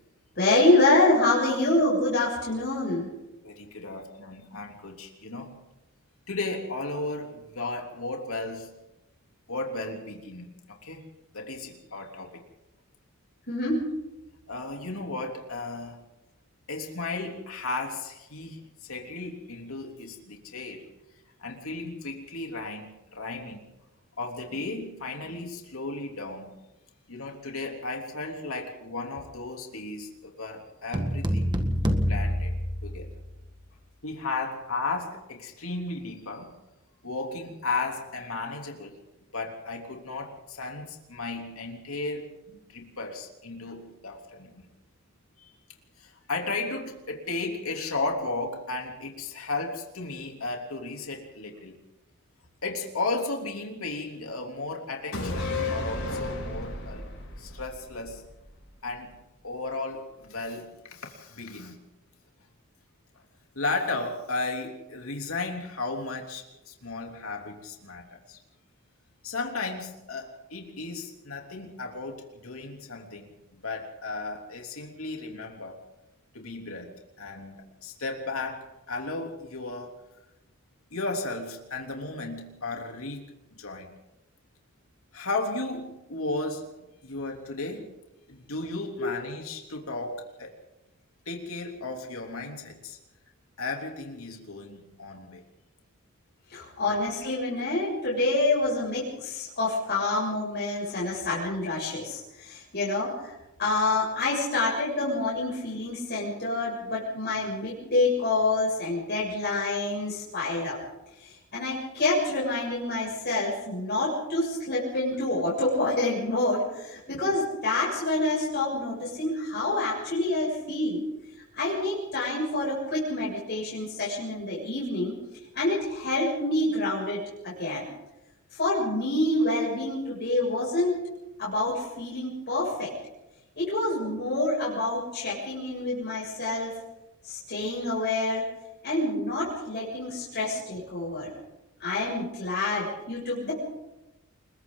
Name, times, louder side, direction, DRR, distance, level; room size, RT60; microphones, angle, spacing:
voice 1, 0.4-3.1 13.5-13.8 89.0-89.1 96.5-103.3 103.6-110.8 111.5-121.0 121.5-125.1 125.5-127.9 128.6-131.0 131.4-132.9 133.6-136.7 137.2-138.4 138.8-141.3 141.8-143.5, left 2 dB, 55° left, -6 dB, 7.4 m, -27 dB
voice 2, 3.4-5.6 6.3-8.7 9.5-11.1 11.3-12.4 14.5-16.0 16.7-20.9 21.4-23.6 24.2-26.5 27.1-31.5 32.0-32.5 32.8-33.1 34.0-36.5 37.0-39.0 39.3-44.6 45.4-45.5 46.0-51.7 52.6-57.1 57.4-58.2 58.8-59.2 59.4-61.8 63.5-68.4 69.2-75.8 76.3-76.9 77.2-79.9 80.9-83.2 83.5-83.9 85.1-87.9 88.3-90.5 91.2-93.0 93.6-95.4 96.9-97.0, left 3 dB, 90° left, 1 dB, 3.4 m, -35 dB
sound 1, 30.9-33.5, equal, 20° right, 1.8 m, -27 dB
sound 2, 55.1-58.7 59.0-59.1, left 2 dB, 70° left, 7.8 m, -33 dB
29.5 x 21.5 x 4.1 m, 0.96 s
head